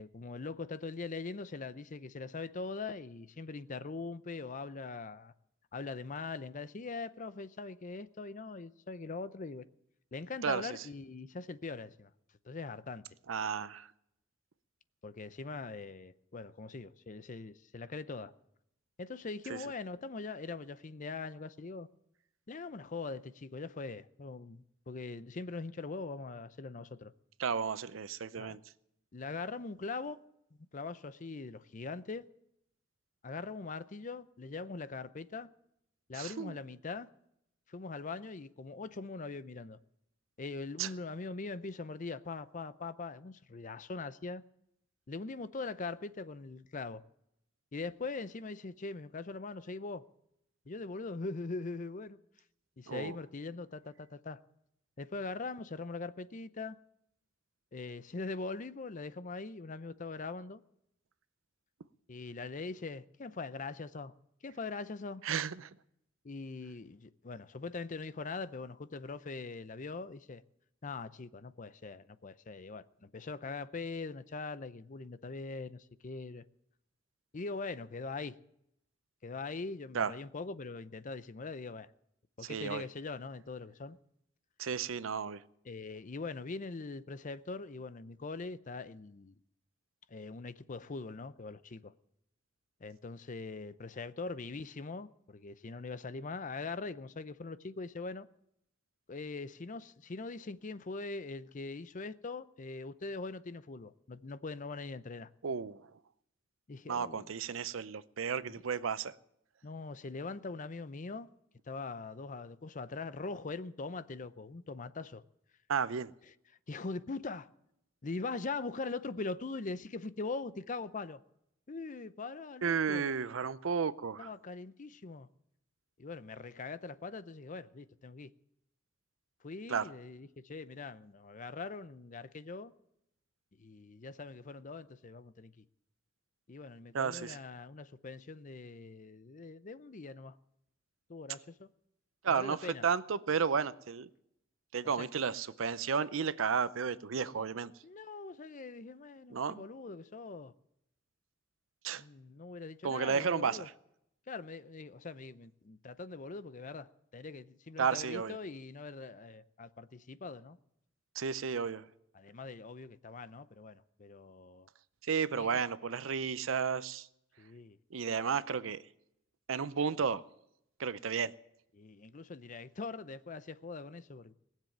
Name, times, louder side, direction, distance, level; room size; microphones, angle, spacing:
voice 1, 0.0-5.3 5.7-9.7 10.1-12.1 12.4-13.0 15.0-18.3 19.0-21.9 22.5-27.1 28.4-28.6 29.1-30.2 30.7-32.3 33.2-35.5 36.1-37.1 37.7-39.8 40.4-44.4 45.1-47.0 47.7-50.0 50.7-52.2 52.8-54.4 55.0-56.8 57.7-60.6 62.1-64.1 64.4-65.2 66.2-70.4 70.8-76.4 77.3-78.4 79.2-81.9 82.4-84.0 85.6-89.4 90.1-91.9 92.8-98.3 99.1-105.3 106.7-107.3 108.4-108.6 109.6-111.3 111.7-115.2 116.7-117.5 118.0-121.2 121.7-123.1 124.2-125.3 126.0-128.3 129.4-132.7 133.6-135.6 136.5-140.4 141.1-141.7 142.3-142.8 145.0-145.1 147.3-147.5 147.8-150.5 151.9-153.7 154.3-160.6 162.1-164.7 165.3-165.6 167.4-167.8 171.8-174.3, left 3 dB, 40° left, 0.6 m, -42 dB
voice 2, 10.4-10.8 13.3-13.9 19.5-19.6 27.4-28.6 36.2-36.6 40.8-40.9 52.9-53.2 65.2-65.7 79.9-80.1 82.4-82.8 84.6-85.4 105.4-105.8 106.9-109.1 115.7-116.1 122.6-124.3 129.7-129.9 136.9-137.4 142.2-144.1 144.7-147.7 149.3-149.6 151.8-152.0 152.8-153.7 157.8-158.4 161.2-161.9 165.0-167.1 167.9-168.8 169.5-170.2 170.8-171.3, right 6 dB, 90° right, 0.6 m, -33 dB
19.5 x 7.5 x 9.0 m
head